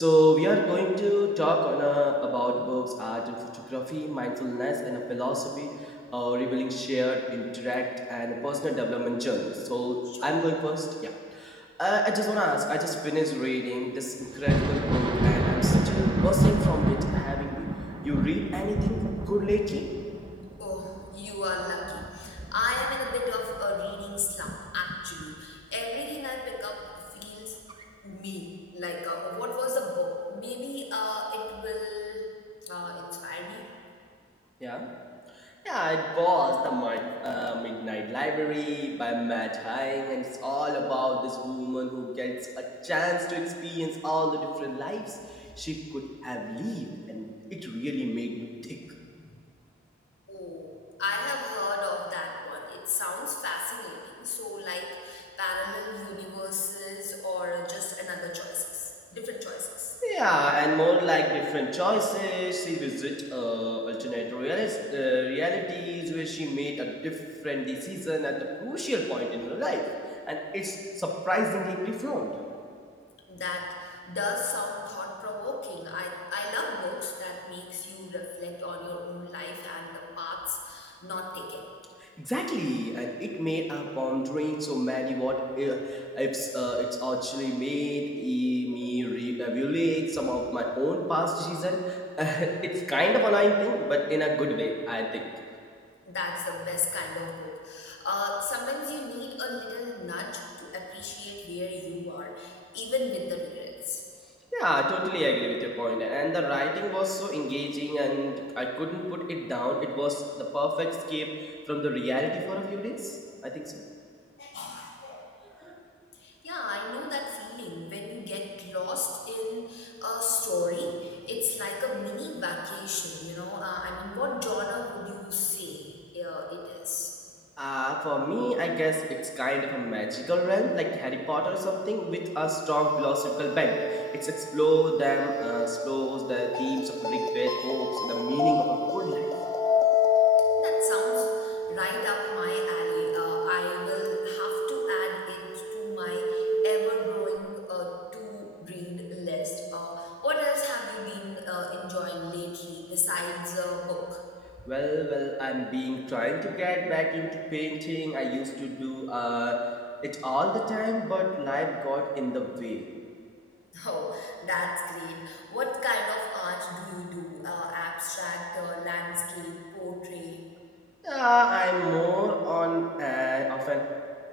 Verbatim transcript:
So, we are going to talk on, uh, about books, art and photography, mindfulness, and a philosophy, uh, revealing shared, interact, and personal development journeys. So, I'm going first. Yeah. Uh, I just want to ask I just finished reading this incredible book, and I'm still bursting from it. Having you read anything good lately? Oh, you are lucky. I am in a bit of a reading slump actually. Everything I pick up feels me. Like, uh, what was the book? Maybe uh, it will uh, inspire me. Yeah. Yeah, it was the Mid- uh, Midnight Library by Matt Haig, and it's all about this woman who gets a chance to experience all the different lives she could have lived, and it really made me think. Oh, I have heard of that one. It sounds fascinating. So, like parallel universes or just another choices, different choices. Yeah, and more like different choices. She visit uh, alternate realis- uh, realities where she made a different decision at a crucial point in her life, and it's surprisingly profound. That does sound thought provoking. I, I love books that makes you reflect on your own life and the paths not taken. Exactly, and it made a pondering so many what uh, it's uh, it's actually made e- me reevaluate some of my own past decision. It's kind of annoying thing, but in a good way, I think. That's the best kind of book. Uh, sometimes you need a little nudge to appreciate where you are, even with the regrets. Yeah, I totally agree with your point. And the writing was so engaging, and I couldn't put it down. It was the perfect escape from the reality for a few days. I think so. Yeah, I know that feeling when you get lost in a story. It's like a mini vacation, you know. Uh, I mean, what genre would you say uh, it is? Uh, for me, I guess it's kind of a magical realm, like Harry Potter or something, with a strong philosophical bent. It's explore them, uh, explores the themes of regret, hopes, and the meaning of a good life. That sounds right up my alley. Uh, I will have to add it to my ever-growing uh, to-read list. Uh, what else have you been uh, enjoying lately besides a book? Well, well, I'm being trying to get back into painting. I used to do uh, it all the time, but life got in the way. Oh, that's great. What kind of art do you do? Uh, abstract, uh, landscape, portrait? Uh, I'm more on uh, of an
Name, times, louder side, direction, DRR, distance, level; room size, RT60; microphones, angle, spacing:
voice 1, 0.0-17.7 18.0-19.0 19.3-19.8 34.6-34.9 35.4-45.2 45.6-48.8 60.0-67.2 67.4-69.8 70.3-72.3 82.2-95.3 104.5-111.3 111.7-113.8 115.6-115.8 127.6-139.2 154.7-159.6 160.0-162.8 171.0-173.8, equal, ahead, -2 dB, 1.3 m, -28 dB
Thunder, 14.3-23.6 24.0-25.2 26.8-26.9 27.7-27.8, right 1 dB, 25° right, 0.9 m, -27 dB
voice 2, 20.6-26.8 27.1-27.6 28.0-32.3 32.7-33.7 48.7-49.3 50.3-50.7 51.0-59.9 73.3-81.6 96.1-104.0 114.4-115.3 116.2-127.1 140.6-145.5 145.7-154.2 163.7-170.5, left 3 dB, 65° left, 0 dB, 1.9 m, -33 dB
sound 1, 132.9-147.4, left 2 dB, 20° left, 0.6 m, -29 dB
19.5 x 11.0 x 3.9 m, 2.2 s
head